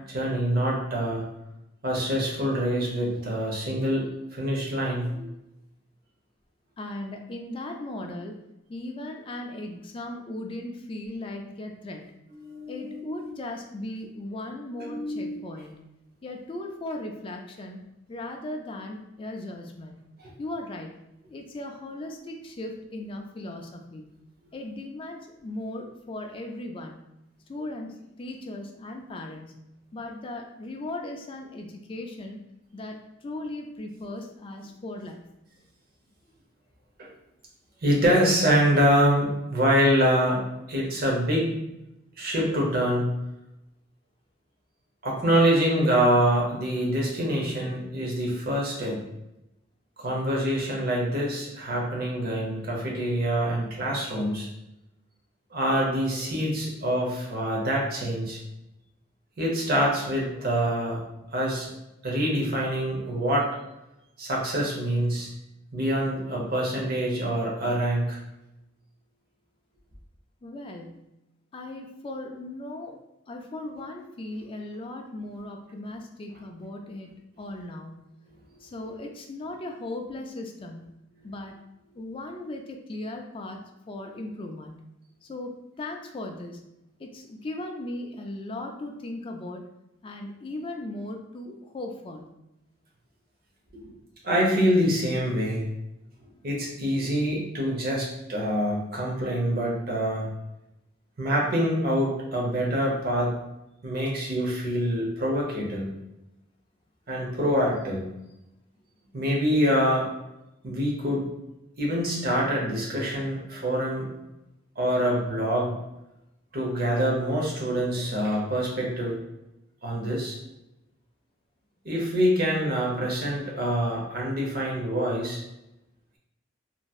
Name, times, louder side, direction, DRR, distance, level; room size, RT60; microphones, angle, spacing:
voice 1, 0.1-1.2 1.8-5.2 12.4-13.0 14.7-15.4 37.0-37.1 37.8-40.4 40.7-41.5 42.2-43.1 45.0-49.0 50.0-54.5 55.5-58.4 59.4-61.0 61.3-61.7 62.0-63.5 64.2-65.3 65.7-68.2 94.2-95.7 96.4-100.3 101.2-103.4 103.8-105.9 107.1-108.0 109.1-110.1 110.6-111.2 111.8-114.1 114.8-115.7 116.5-119.2 119.8-120.4 121.8-125.4, equal, 50° right, -3 dB, 0.8 m, -25 dB
voice 2, 6.8-8.4 8.7-12.0 12.7-15.9 16.2-17.8 18.1-20.0 20.4-24.1 24.5-27.0 27.5-29.6 29.9-32.4 32.7-35.3 70.4-71.0 71.5-73.0 73.3-77.1 77.4-78.1 78.6-81.5 81.9-84.8 85.2-86.7 87.0-89.6 90.0-92.3, left 1 dB, 25° left, 2 dB, 0.3 m, -37 dB
3.0 x 2.6 x 2.3 m, 0.89 s
head